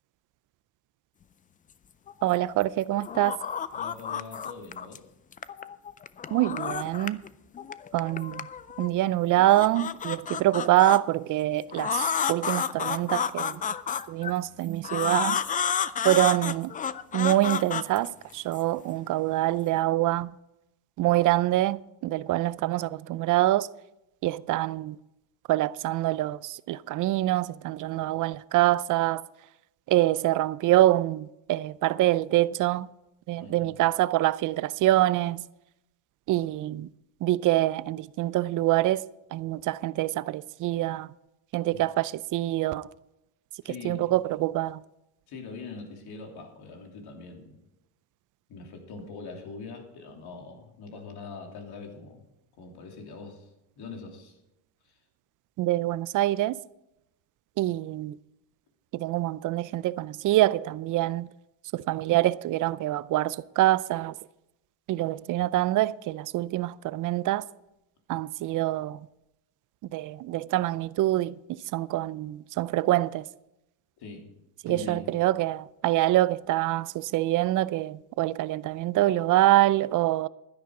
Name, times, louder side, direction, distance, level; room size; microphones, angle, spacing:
sound 1, 2.1-2.6 2.9-5.0 5.3-7.3 7.5-8.9 9.3-11.0 11.7-14.3 14.8-18.6, left 7 dB, 20° left, 0.3 m, -31 dB
voice 1, 2.2-3.4 6.3-7.2 7.9-8.4 8.8-13.6 14.1-15.4 16.0-16.7 17.1-20.3 21.0-23.7 24.2-25.0 25.5-29.2 29.9-32.9 33.3-35.4 36.3-36.9 37.2-39.0 39.3-41.1 41.5-42.8 43.8-44.8 55.6-56.6 57.6-58.1 58.9-61.3 61.7-64.1 64.9-67.4 68.1-69.0 69.9-71.3 71.7-73.2 74.6-80.3, right 15 dB, 45° right, 0.5 m, -25 dB
voice 2, 3.7-5.1 33.4-33.7 41.7-41.8 43.6-44.2 45.3-47.6 48.5-52.3 52.6-54.4 54.8-55.0 74.0-74.3 74.7-75.2, left 4 dB, 60° left, 3.2 m, -43 dB
12.0 x 10.0 x 4.8 m
supercardioid pair, 105°, 44 cm